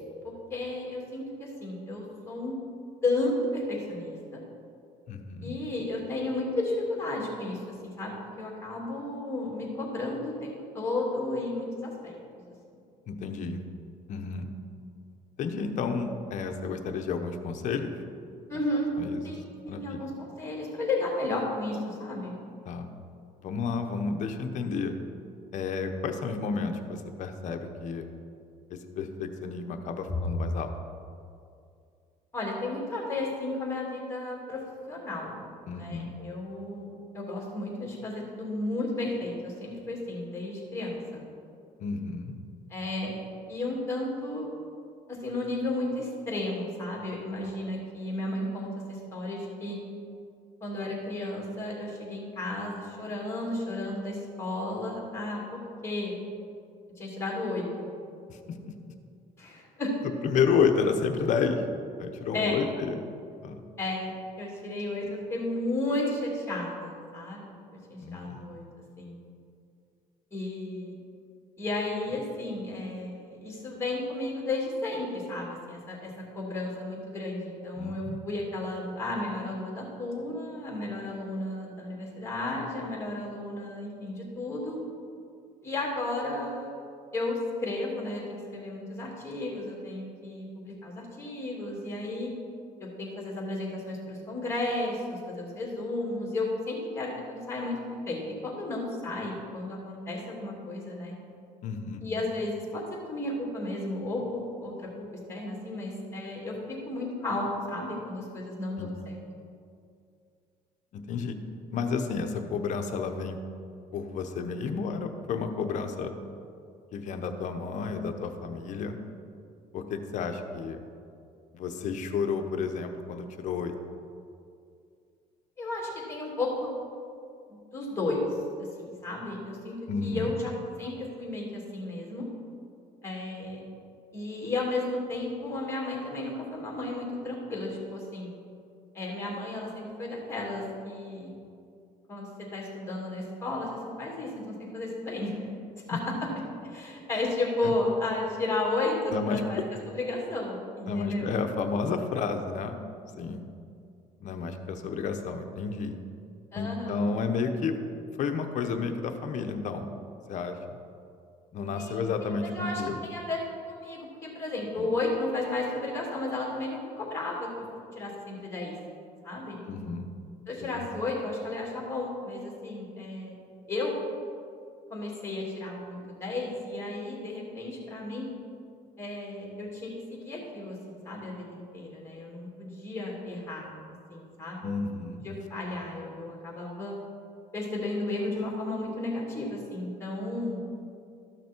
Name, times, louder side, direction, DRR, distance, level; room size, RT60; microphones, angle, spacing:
voice 1, 0.2-2.5 3.0-4.4 5.4-12.5 18.5-18.9 19.2-22.4 30.1-30.2 32.3-34.6 34.9-35.3 35.7-36.9 37.1-41.2 42.7-43.2 43.5-44.5 45.1-49.8 50.6-56.2 57.0-57.9 59.4-59.9 62.3-62.6 63.8-67.4 67.9-68.6 69.0-69.2 70.3-71.0 71.6-84.8 85.6-86.7 87.1-92.3 92.8-97.8 98.1-101.2 102.0-104.9 105.3-109.2 125.6-126.8 127.5-128.3 128.6-129.8 130.0-130.5 130.8-132.3 133.0-133.6 134.1-138.3 138.9-141.3 142.1-145.5 145.9-146.1 146.6-149.6 149.9-151.3 156.5-157.1 161.7-161.9 162.4-163.4 163.6-167.6 167.9-168.7 169.2-169.6 170.5-173.3 173.7-174.0 174.9-178.3 179.0-183.7 184.1-187.0 187.5-190.6, left 2 dB, 20° left, -3 dB, 2.7 m, -33 dB
voice 2, 5.1-5.5 13.1-13.6 14.1-14.5 15.4-17.9 19.0-19.2 19.7-20.0 22.7-22.9 23.4-24.9 25.5-28.1 28.7-30.7 35.7-36.1 41.8-42.4 58.3-58.4 58.6-58.7 60.2-61.6 62.0-63.0 63.4-63.6 68.0-68.5 77.8-78.2 101.6-102.1 108.8-108.9 110.9-111.4 111.7-113.4 113.9-116.1 116.9-119.0 119.7-120.8 121.5-123.7 129.9-130.3 147.6-147.7 149.1-149.6 150.9-152.7 153.2-153.4 154.2-156.0 156.5-157.8 158.2-159.9 160.3-160.6 161.5-163.0 169.6-170.1 170.7-170.9 184.6-185.2, left 5 dB, 55° left, 6 dB, 0.9 m, -31 dB
13.5 x 6.0 x 4.5 m, 2.4 s
cardioid pair, 130°, 15 cm